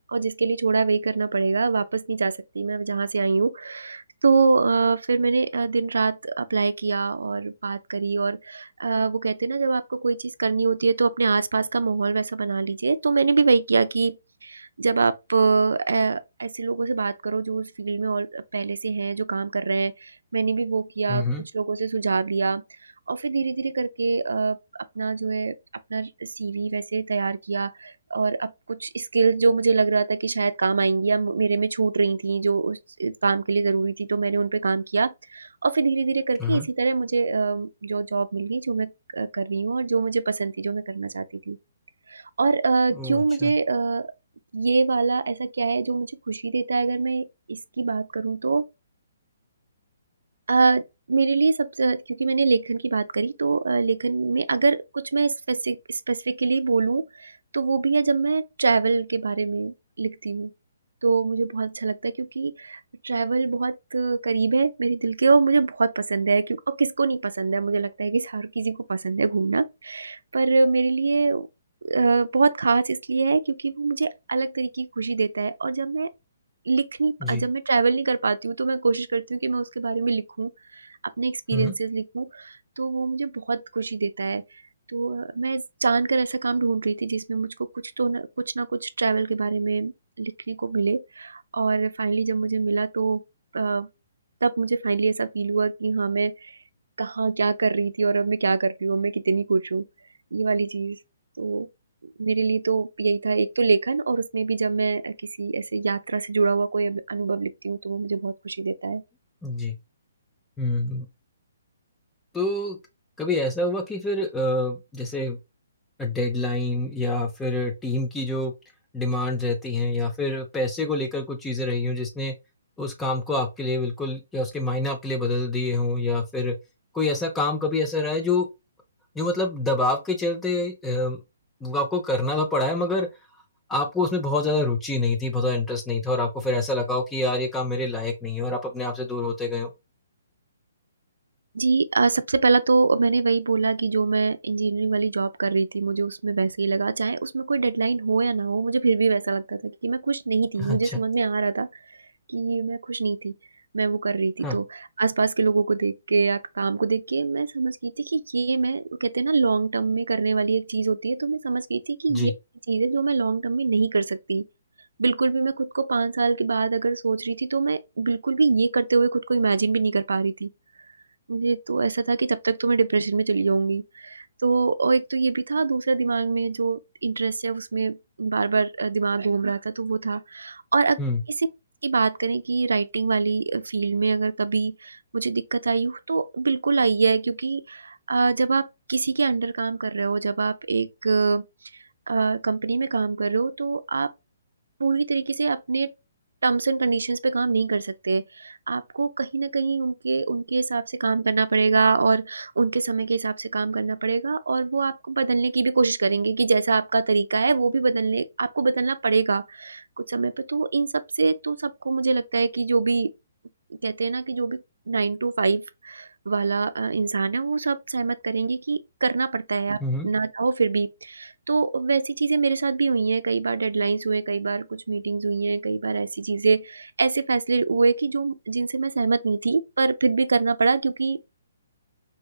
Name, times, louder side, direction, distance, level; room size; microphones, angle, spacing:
voice 1, 0.1-14.2 14.4-21.2 21.5-22.6 23.1-24.6 25.0-25.5 25.9-41.6 42.1-44.1 44.5-48.7 50.5-50.8 51.1-60.5 61.0-71.5 71.8-76.1 76.7-80.9 81.2-84.4 84.9-89.9 90.2-93.2 93.5-93.9 94.4-96.6 97.0-99.8 100.3-101.0 101.4-101.7 102.2-109.0 141.5-151.7 152.3-153.3 153.7-162.3 162.7-164.4 165.0-170.5 171.3-181.0 181.4-181.5 181.8-191.4 192.1-194.1 194.8-195.9 196.4-213.1 213.8-231.2, right 4 dB, 90° right, 0.3 m, -24 dB
voice 2, 21.1-21.4 36.4-36.7 42.9-43.5 77.2-77.4 81.5-81.7 109.4-109.8 110.6-111.1 112.3-112.8 113.2-115.4 116.0-118.5 118.9-122.3 122.8-126.6 126.9-128.5 129.2-131.2 131.6-133.1 133.7-139.7 150.6-151.0 154.4-154.6 162.1-162.3 181.0-181.2 219.8-220.1, left 2 dB, 10° left, 0.4 m, -26 dB
3.7 x 2.7 x 2.2 m
hypercardioid pair, 155°, 0 cm